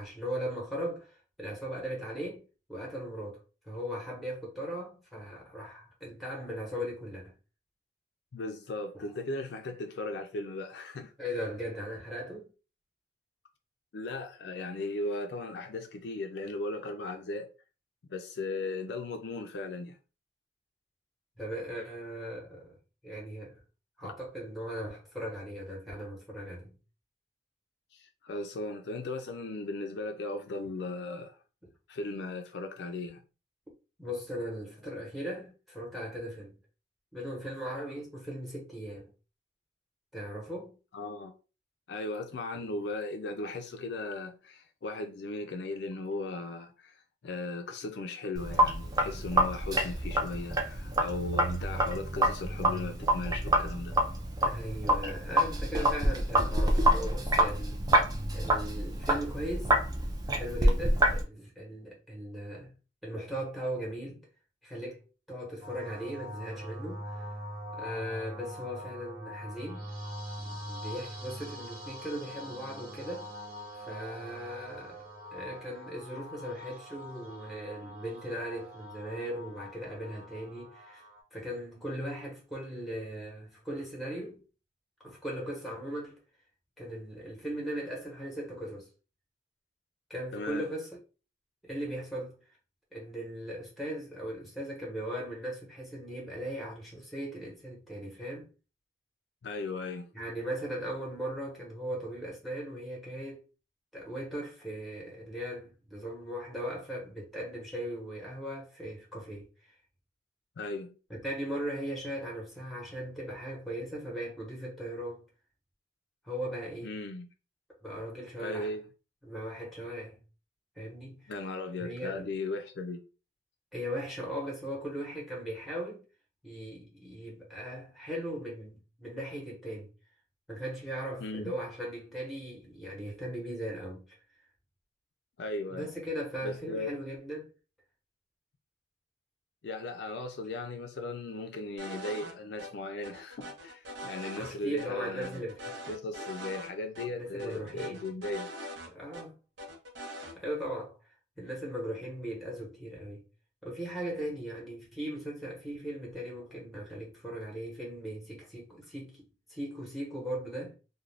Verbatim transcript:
عشان هو لما خرج العصابة قلبت عليه وقتل مراته، فهو حب ياخد طارها فراح انتقم من العصابة دي كلها. بالظبط، انت كده مش محتاج تتفرج على الفيلم بقى. ايه ده بجد انا حرقته؟ لا يعني هو طبعا احداث كتير لانه بقول لك اربع اجزاء، بس آه، ده المضمون فعلا يعني. طب آه يعني اعتقد ان هو انا هتفرج عليه، انا فعلا هتفرج عليه. خلصان. طب انت مثلا بالنسبه لك ايه افضل آه، فيلم اتفرجت عليه يعني؟ بص انا الفترة الأخيرة اتفرجت على كذا فيلم، منهم فيلم عربي اسمه فيلم ست ايام، تعرفه؟ اه ايوه اسمع عنه بقى، ده ده بحسه كده. واحد زميلي كان قايل لي ان هو آه، قصته مش حلوه، يعني تحس ان هو حزن فيه شويه، او بتاع حوارات قصص الحب اللي ما بتكملش والكلام ده. ايوه انت كده فعلا انت عارف. هو بص يعني الفيلم كويس، حلو جدا. ال- ال- المحتوى بتاعه جميل، يخليك تقعد تتفرج عليه ما تزهقش منه. آه بس هو فعلا حزين، بيحكي قصة إن الاتنين كانوا بيحبوا بعض وكده. ف آه، كان الظروف ما سمحتش، والبنت نقلت من زمان وبعد كده قابلها تاني. فكان كل واحد في كل في كل سيناريو، في كل قصة عموما. كان ال- الفيلم ده متقسم حوالي ست قصص. كان في كل تمام. قصة إيه اللي بيحصل؟ إن الأستاذ أو الأستاذة كان بيغير من نفسه بحيث إن يبقى لايق على شخصية الإنسان التاني، فاهم؟ ايوه ايوه. يعني مثلا أول مرة كان هو طبيب أسنان وهي كانت ويتر في اللي هي نظام واحدة واقفة بتقدم شاي وقهوة في في كافيه. ايوه فتاني مرة هي شاءت على نفسها عشان تبقى حاجة كويسة فبقت مضيفة طيران. هو بقى إيه؟ امم بقى راجل بقى شوارع، ايه؟ بقى واحد شوارع، فاهمني؟ يا نهار ابيض، لا هي دي وحشه دي. هي وحشة اه، بس هو كل واحد كان بيحاول ي- يبقى حلو من من ناحية التاني. ما كانش يعرف اللي هو امم عشان التاني يعني يهتم بيه زي الأول. ايوه ايوه. بس كده بس ففيلم حلو جدا. يعني لا انا اقصد يعني مثلا ممكن يضايق ناس معينه. يعني الناس اللي كتير طبعا الناس ليها اللي بتحب، قصص زي الحاجات ديت الناس آه، ب- المجروحين. بتضايق. اه أيوة طبعا، الناس المجروحين بيتأذوا كتير أوي. وفي حاجة تاني يعني، في مسلسل في فيلم تاني ممكن أخليك تتفرج عليه، فيلم سيكو سيكو سيكو سيكو سيكو برضه ده.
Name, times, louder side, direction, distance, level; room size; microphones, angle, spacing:
voice 1, 0.0-2.4 2.7-7.3 11.2-12.5 21.4-22.8 23.0-23.6 24.0-26.7 34.0-36.5 37.1-39.1 40.1-40.8 42.5-42.8 54.4-57.8 58.3-59.8 60.3-62.7 63.0-64.3 64.6-67.3 67.7-69.9 70.4-73.3 73.7-75.0 75.3-81.0 81.3-84.4 85.0-86.2 86.8-88.9 90.1-90.9 91.6-92.4 92.9-98.5 100.1-103.4 103.9-109.5 111.1-115.2 116.2-117.0 117.8-118.7 119.2-120.2 120.8-121.2 121.8-122.3 123.7-126.0 126.4-129.9 130.5-134.2 135.7-137.5 144.4-145.8 147.2-148.0 148.9-149.4 150.3-150.9 151.4-153.2 153.6-160.7, equal, ahead, 1.0 m, -38 dB
voice 2, 8.3-11.1 13.9-17.5 18.1-20.0 24.0-24.1 27.9-31.4 31.9-33.2 40.9-41.3 41.9-54.0 90.3-90.7 99.4-100.1 110.6-110.9 116.8-117.3 118.4-118.8 121.3-123.0 131.2-131.5 135.4-135.9 136.4-136.9 139.6-145.4 145.9-148.5, left 2 dB, 65° left, 0.4 m, -37 dB
Sink (filling or washing), 48.4-61.2, right 1 dB, 20° right, 0.4 m, -27 dB
sound 1, 65.6-81.2, equal, 50° right, 1.0 m, -43 dB
sound 2, 141.8-142.3 142.6-142.7 143.0-144.5 144.8-144.9 145.2-146.7 147.0-147.1 147.4-149.2 149.6-150.3, equal, 80° right, 0.7 m, -42 dB
2.4 x 2.2 x 3.2 m
head